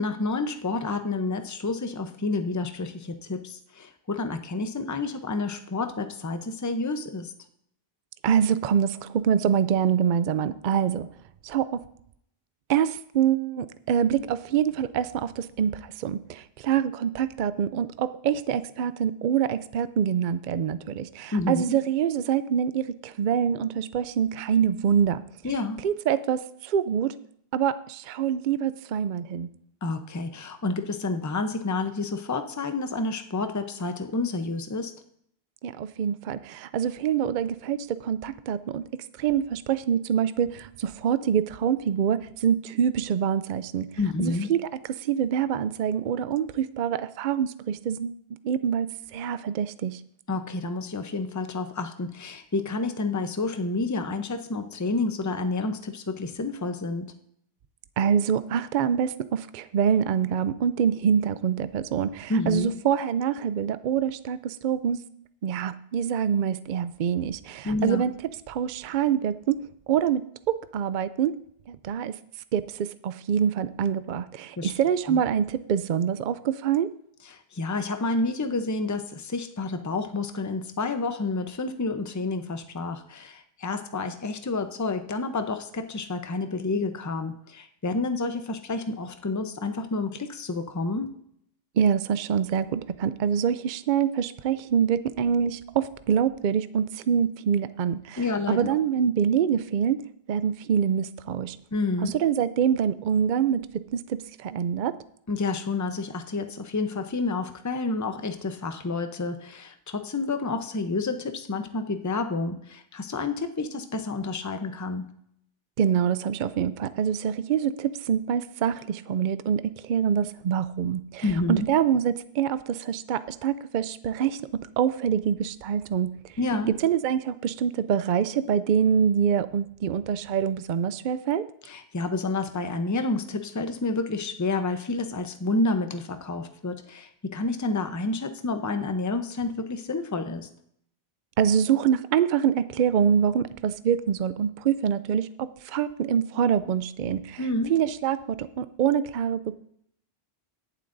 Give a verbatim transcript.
Nach neuen Sportarten im Netz stoße ich auf viele widersprüchliche Tipps. Woran erkenne ich denn eigentlich, ob eine Sportwebseite seriös ist? Also komm, das gucken wir uns doch mal gerne gemeinsam an. Also, schau auf ersten äh, Blick auf jeden Fall erstmal auf das Impressum. Klare Kontaktdaten und ob echte Expertin oder Experten genannt werden natürlich. Also Mhm. seriöse Seiten nennen ihre Quellen und versprechen keine Wunder. Ja, Klingt zwar etwas zu gut, aber schau lieber zweimal hin. okay. Und gibt es dann Warnsignale, die sofort zeigen, dass eine Sportwebseite unseriös ist? Ja, auf jeden Fall. Also fehlende oder gefälschte Kontaktdaten und extreme Versprechen, wie zum Beispiel sofortige Traumfigur, sind typische Warnzeichen. Also Mhm. viele aggressive Werbeanzeigen oder unprüfbare Erfahrungsberichte sind ebenfalls sehr verdächtig. Okay, da muss ich auf jeden Fall drauf achten. Wie kann ich denn bei Social Media einschätzen, ob Trainings- oder Ernährungstipps wirklich sinnvoll sind? Also achte am besten auf Quellenangaben und den Hintergrund der Person. Also so Mhm. Vorher-Nachher-Bilder oder starke Slogans, ja, die sagen meist eher wenig. Also Ja. wenn Tipps pauschal wirken oder mit Druck arbeiten, ja, da ist Skepsis auf jeden Fall angebracht. Ist dir denn schon Verstehe. mal ein Tipp besonders aufgefallen? Ja, ich habe mal ein Video gesehen, das sichtbare Bauchmuskeln in zwei Wochen mit fünf Minuten Training versprach. Erst war ich echt überzeugt, dann aber doch skeptisch, weil keine Belege kamen. Werden denn solche Versprechen oft genutzt, einfach nur um Klicks zu bekommen? Ja, das hast du schon sehr gut erkannt. Also solche schnellen Versprechen wirken eigentlich oft glaubwürdig und ziehen viele an. Ja, Aber leider. dann, wenn Belege fehlen, werden viele misstrauisch. Hast du Mhm. denn seitdem deinen Umgang mit Fitnesstipps verändert? Ja, schon. Also ich achte jetzt auf jeden Fall viel mehr auf Quellen und auch echte Fachleute. Trotzdem wirken auch seriöse Tipps manchmal wie Werbung. Hast du einen Tipp, wie ich das besser unterscheiden kann? Genau, das habe ich auf jeden Fall. Also seriöse Tipps sind meist sachlich formuliert und erklären das Warum. Und Mhm. Werbung setzt eher auf das versta starke Versprechen und auffällige Gestaltung. Gibt es Ja. denn jetzt eigentlich auch bestimmte Bereiche, bei denen dir und die Unterscheidung besonders schwer fällt? Ja, besonders bei Ernährungstipps fällt es mir wirklich schwer, weil vieles als Wundermittel verkauft wird. Wie kann ich denn da einschätzen, ob ein Ernährungstrend wirklich sinnvoll ist? Also suche nach einfachen Erklärungen, warum etwas wirken soll und prüfe natürlich, ob Fakten im Vordergrund stehen. Mhm. Viele Schlagworte und ohne klare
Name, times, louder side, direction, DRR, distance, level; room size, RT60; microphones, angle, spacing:
voice 1, 0.0-7.3 21.3-21.6 25.4-25.8 29.8-34.9 44.0-44.5 50.3-57.1 62.3-62.7 67.6-68.0 74.6-74.7 75.1-75.2 77.3-91.1 98.2-98.8 101.7-102.1 105.3-115.1 121.2-121.6 126.4-126.7 131.6-140.5 147.4-147.7, left 3 dB, 20° left, 8 dB, 0.7 m, -29 dB
voice 2, 8.2-11.1 11.4-11.8 12.7-25.2 25.8-27.1 27.5-29.5 35.6-38.9 39.2-43.9 44.2-44.6 45.0-50.0 58.0-65.0 65.4-68.1 68.5-69.6 69.9-71.3 71.7-72.1 72.5-76.9 91.8-100.0 100.3-101.6 102.0-103.7 103.9-105.0 115.8-126.1 126.8-131.4 141.4-147.4 147.7-149.6, right 8 dB, 60° right, 14 dB, 0.6 m, -25 dB
20.5 x 7.6 x 2.6 m, 0.70 s
omnidirectional pair, 1.0 m